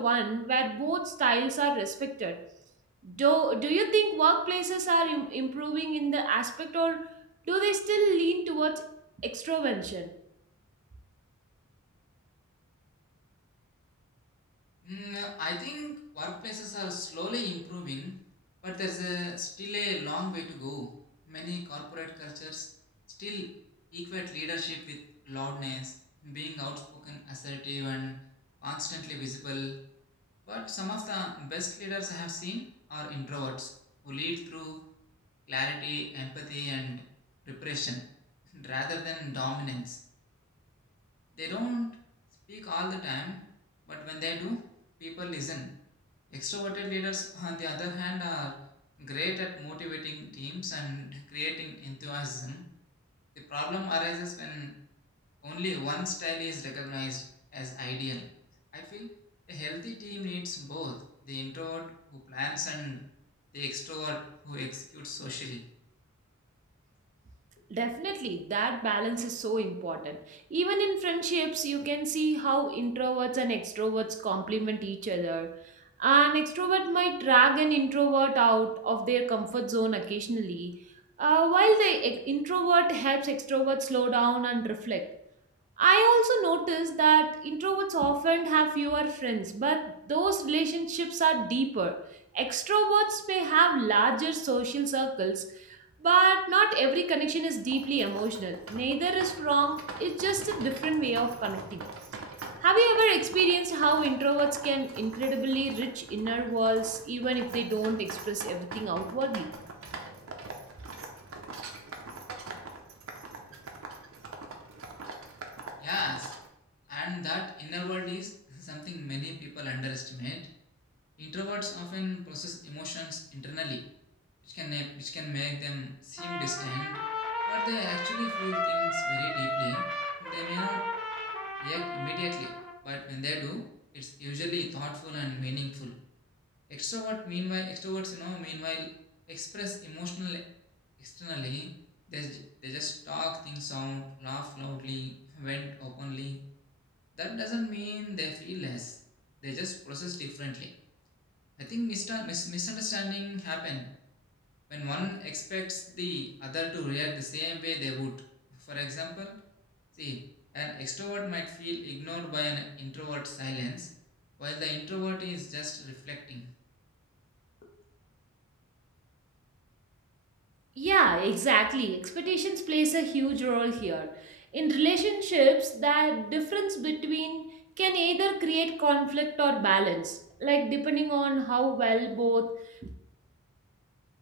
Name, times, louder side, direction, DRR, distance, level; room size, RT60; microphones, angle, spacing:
voice 1, 0.0-2.4 3.0-7.1 7.5-8.8 9.2-10.1 67.7-75.5 76.0-80.8 81.2-85.1 85.8-92.0 92.3-95.4 96.0-101.8 102.6-109.5 170.8-177.5 177.8-183.0, right 4 dB, 35° right, 8 dB, 0.3 m, -27 dB
voice 2, 14.8-18.2 18.6-20.9 21.3-22.7 23.1-23.5 23.9-25.0 25.3-25.9 26.2-28.2 28.6-29.8 30.5-33.7 34.0-34.8 35.5-37.0 37.5-38.0 38.5-40.0 41.3-41.9 42.5-43.4 43.9-44.6 45.0-45.7 46.3-48.5 49.0-52.6 53.4-54.7 55.4-57.2 57.5-58.3 58.7-59.1 59.5-63.0 63.5-65.6 115.8-116.4 116.9-120.4 121.2-123.8 124.4-127.0 127.5-129.9 130.2-130.8 131.6-132.5 132.8-133.6 133.9-136.0 136.7-138.9 139.3-140.4 141.0-141.7 142.1-146.4 147.1-149.0 149.4-150.7 151.6-153.9 154.7-158.2 158.5-159.3 160.0-160.2 160.5-163.9 164.4-166.5, left 3 dB, 40° left, 2 dB, 0.7 m, -36 dB
sound 1, 97.5-116.5, right 3 dB, 70° right, 0.6 m, -43 dB
Trumpet, 126.2-132.8, left 1 dB, ahead, 0.7 m, -34 dB
4.9 x 2.7 x 3.1 m, 0.81 s
head